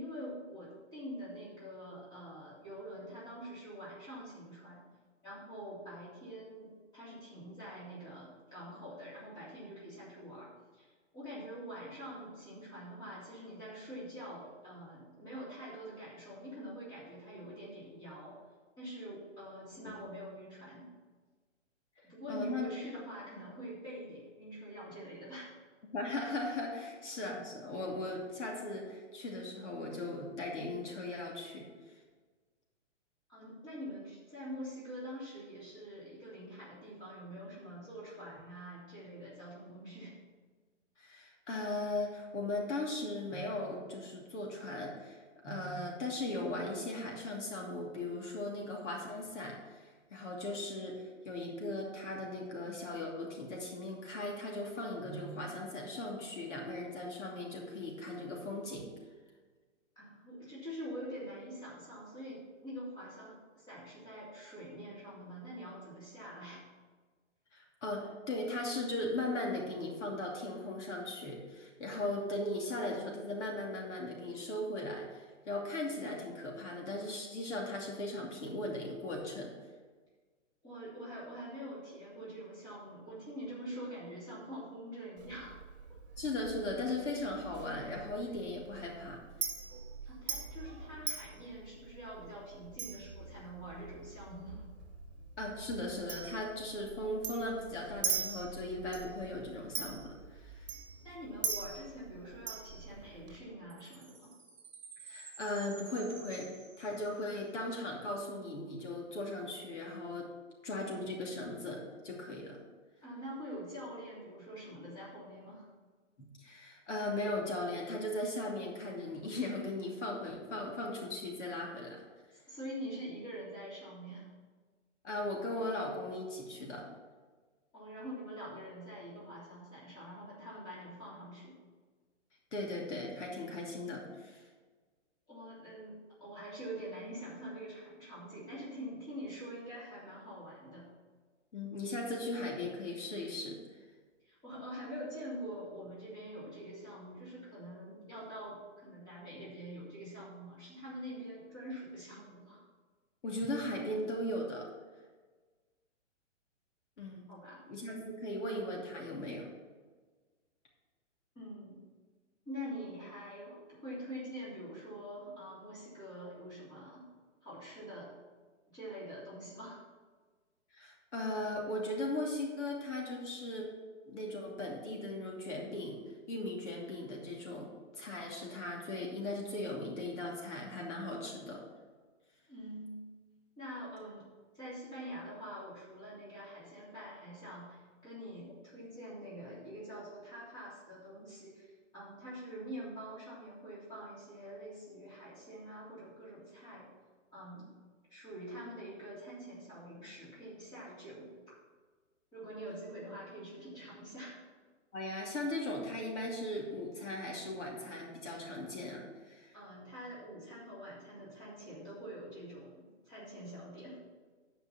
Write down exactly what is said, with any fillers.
因为我订的那个，呃，邮轮，它当时是晚上行船，然后白天它是停在那个港口的，然后白天你就可以下去玩儿。我感觉晚上行船的话，其实你在睡觉，呃，没有太多的感受，你可能会感觉它有一点点摇，但是，呃，起码我没有晕船。不过你呃，那如果去的话，可能会备一点晕车药这类的吧。是啊是啊，我我下次去的时候我就带点晕车药去。嗯，那你们去在墨西哥当时也是一个临海的地方，有没有什么坐船啊这类的交通工具？呃，我们当时没有就是坐船，呃，但是有玩一些海上项目，比如说那个滑翔伞，然后就是有一个他的那个小游艇在前面开，他就放一个这个滑翔伞上去，两个人在上面就可以看这个风景。啊，我这就是我有点难以想象，所以那个滑翔伞是在水面上的吗？那你要怎么下来？呃，对，它是就是慢慢的给你放到天空上去，然后等你下来的时候，它再慢慢慢慢的给你收回来，然后看起来挺可怕的，但是实际上它是非常平稳的一个过程。我我还我还没有体验过这种项目，我听你这么说，感觉像放风筝一样是的，是的，但是非常好玩，然后一点也不害怕。啊。它就是它海面是不是要比较平静的时候才能玩这种项目？啊，是的，是的，它就是风风浪比较大的时候，就一般不会有这种项目了。那你们玩之前，比如说要提前培训啊什么的吗？呃，不会不会，他就会当场告诉你，你就坐上去，然后抓住这个绳子就可以了。啊，那会有教练，比如说什么的在后面吗？呃，没有教练，他就在下面看着你，然后给你放回放放出去，再拉回来。所以你是一个人在上面，呃，我跟我老公一起去的。哦，然后你们两个人在一个滑翔伞上，然后他们把你放上去。对对对，还挺开心的。我嗯，我还是有点难以想象这个场场景，但是听听你说，应该还蛮好玩的。嗯，你下次去海边可以试一试。我我还没有见过我们这边有这个项目，就是可能要到可能南美那边有这个项目吗？是他们那边专属的项目吗？我觉得海边都有的。嗯，好吧，你下次可以问一问他有没有。嗯，那你还会推荐，比如说啊，墨西哥有什么好吃的这类的东西吗？呃，我觉得墨西哥它就是那种本地的那种卷饼、玉米卷饼的这种菜，是它最应该是最有名的一道菜，还蛮好吃的。嗯，那嗯，在西班牙的话，我除了那个海鲜饭，还想跟你推荐那个一个叫做 tapas 的东西。嗯，它是面包上面会放一些类似于海鲜啊或者各种菜，嗯，属于他们的一个餐前小零食，可以下酒。如果你有机会的话，可以去品尝一下。哎呀，像这种它一般是午餐还是晚餐比较常见啊？嗯，它午餐和晚餐的餐前都会有这种餐前小点。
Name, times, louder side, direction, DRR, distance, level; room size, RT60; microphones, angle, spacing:
voice 1, 0.0-4.8 5.2-18.4 18.8-20.9 22.0-25.5 33.3-40.1 59.9-66.6 80.6-85.6 90.0-94.6 101.0-104.3 113.0-115.6 122.3-124.3 127.7-131.5 135.3-140.9 144.2-152.6 157.3-157.6 161.3-161.8 162.4-167.1 167.4-168.1 168.7-169.8 182.5-183.1 183.6-184.3 184.5-196.9 197.3-197.7 198.1-201.5 202.3-204.4 209.5-214.0, equal, 10° left, -10 dB, 3.3 m, -45 dB
voice 2, 22.3-22.7 25.9-31.7 41.0-49.8 50.1-58.9 67.5-79.5 86.2-89.2 95.4-100.7 105.0-106.5 106.8-110.3 110.6-112.6 116.2-122.0 125.0-126.8 132.5-134.4 141.5-143.6 153.2-154.7 157.0-157.3 157.7-159.5 170.7-173.7 174.1-176.0 176.3-181.6 204.9-209.5, left 2 dB, 70° left, -1 dB, 2.8 m, -38 dB
Chink clink, 85.2-103.4, right 5 dB, 35° right, 1.8 m, -43 dB
Chime, 103.7-107.4, right 4 dB, 5° right, 1.0 m, -52 dB
9.9 x 5.4 x 7.0 m, 1.4 s
hypercardioid pair, 165°, 37 cm